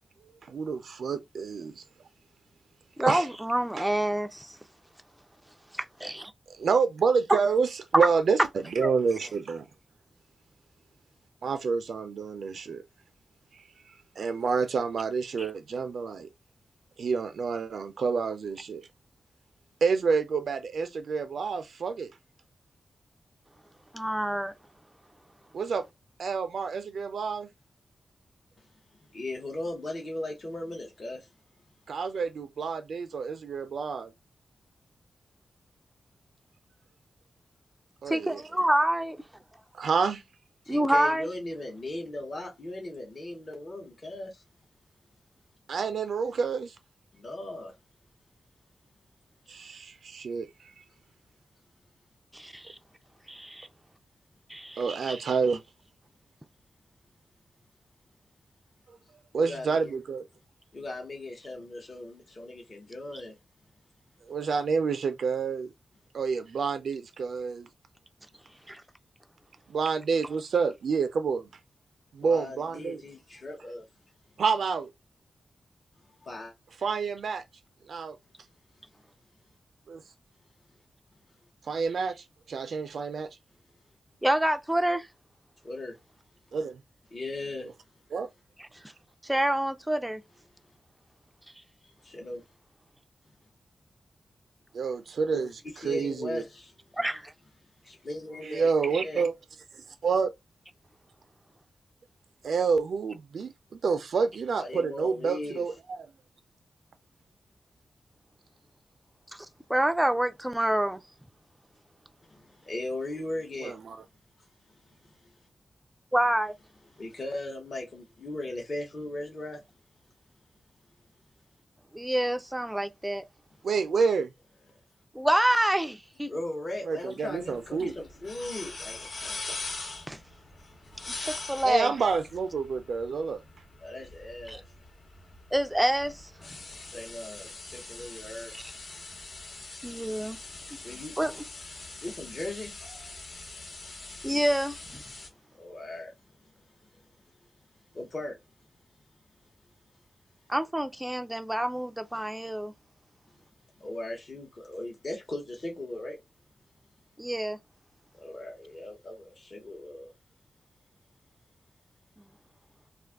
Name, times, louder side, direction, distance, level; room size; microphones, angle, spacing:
voice 1, 0.5-1.8 3.1-3.3 6.5-8.4 8.8-9.7 11.4-12.8 14.2-16.3 17.0-18.9 19.8-22.1 25.5-25.9 26.2-27.5 31.9-34.1 38.0-38.4 39.7-40.2 45.7-46.7 49.5-50.5 54.8-55.6 59.3-60.3 64.3-65.7 66.1-67.7 69.7-71.5 72.1-73.0 74.4-74.9 76.8-77.4 77.9-78.2 79.9-80.0 81.7-83.3 86.5-86.8 88.1-88.3 94.7-95.5 95.8-96.4 98.4-99.3 100.0-100.3 102.4-106.1 113.6-114.0 123.6-124.3 126.9-127.9 131.6-133.4, right 5 dB, 80° right, 0.4 m, -28 dB
voice 2, 3.0-4.6 5.7-6.3 7.3-7.4 8.8-8.9 23.9-24.5 38.1-39.2 40.7-41.3 52.3-52.8 53.3-53.7 54.5-55.2 68.7-68.8 84.2-85.1 89.2-90.2 97.0-97.3 109.3-111.0 116.1-116.5 121.9-123.2 125.1-126.3 130.1-130.2 131.2-131.9 134.5-134.6 135.5-136.3 138.5-138.6 139.8-140.4 141.2-141.3 144.2-145.0 150.5-152.7 157.2-157.6, right 1 dB, 10° right, 0.3 m, -27 dB
voice 3, 29.0-31.3 40.6-44.4 47.1-47.7 59.3-59.9 60.7-63.4 72.2-73.9 76.2-76.5 85.6-86.0 87.1-87.7 92.0-92.4 95.3-96.7 97.8-99.2 104.6-105.6 112.3-113.8 114.7-115.3 116.9-119.7 124.7-124.8 126.3-129.4 133.8-134.6 136.8-138.6 140.8-141.2 142.0-143.2 143.5-143.8 144.1-144.2 145.5-146.1 146.4-146.5 146.8-147.1 147.9-148.3 153.8-156.2 158.1-160.1, left 1 dB, 40° left, 0.9 m, -38 dB
sound 1, 127.3-145.3, left 3 dB, 65° left, 1.1 m, -43 dB
2.5 x 2.4 x 3.4 m
wide cardioid pair, 135°, 0 cm